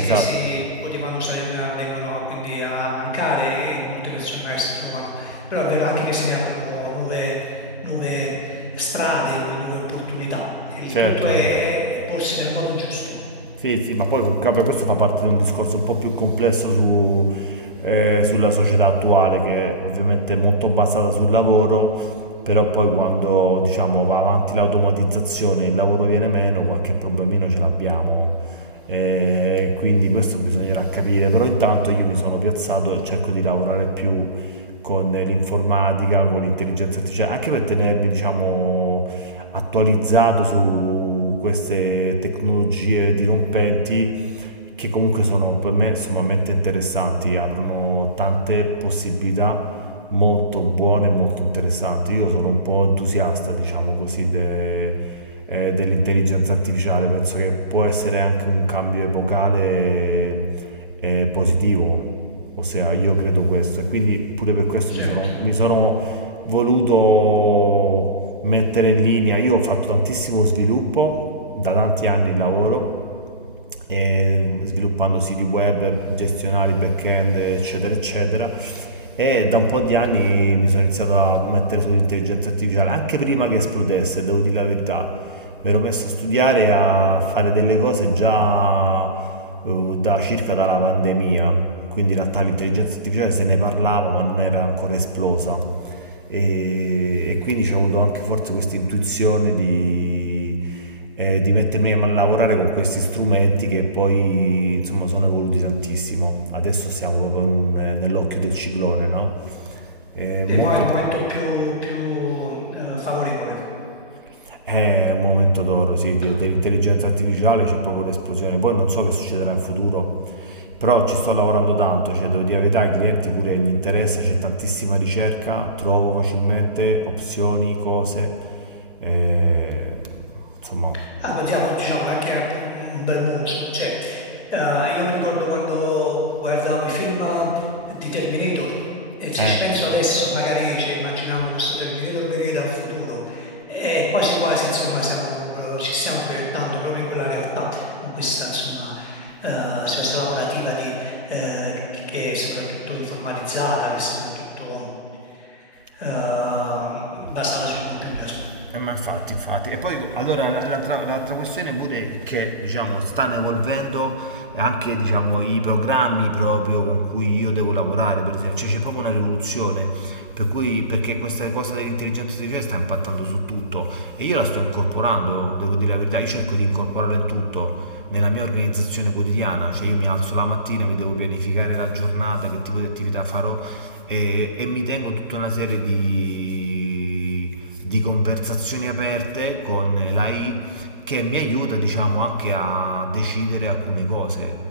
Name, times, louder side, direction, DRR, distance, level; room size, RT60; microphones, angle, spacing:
voice 1, 0.0-13.2 64.9-65.4 110.5-113.5 131.0-138.7 139.2-154.9 155.3-155.6 155.9-158.3, left 1 dB, 5° left, -15 dB, 1.5 m, -24 dB
voice 2, 10.9-11.4 13.6-17.3 17.8-21.9 22.5-28.3 28.9-34.3 34.8-39.0 39.5-44.1 44.8-49.6 50.1-54.9 55.5-60.4 61.0-62.0 62.6-65.9 66.5-68.0 68.4-71.1 71.5-72.8 73.9-78.9 79.2-85.0 85.6-89.1 89.6-91.6 92.0-95.6 96.3-100.5 101.2-109.3 110.2-110.9 114.7-120.0 120.8-127.0 127.3-128.3 129.0-130.0 130.6-130.9 139.4-139.6 158.7-164.3 164.5-169.9 170.4-177.7 178.1-183.7 184.1-187.5 187.8-190.5 191.1-194.5, right 1 dB, 55° right, 6 dB, 0.9 m, -20 dB
9.5 x 6.7 x 6.3 m, 2.5 s
figure-of-eight pair, 175°, 32 cm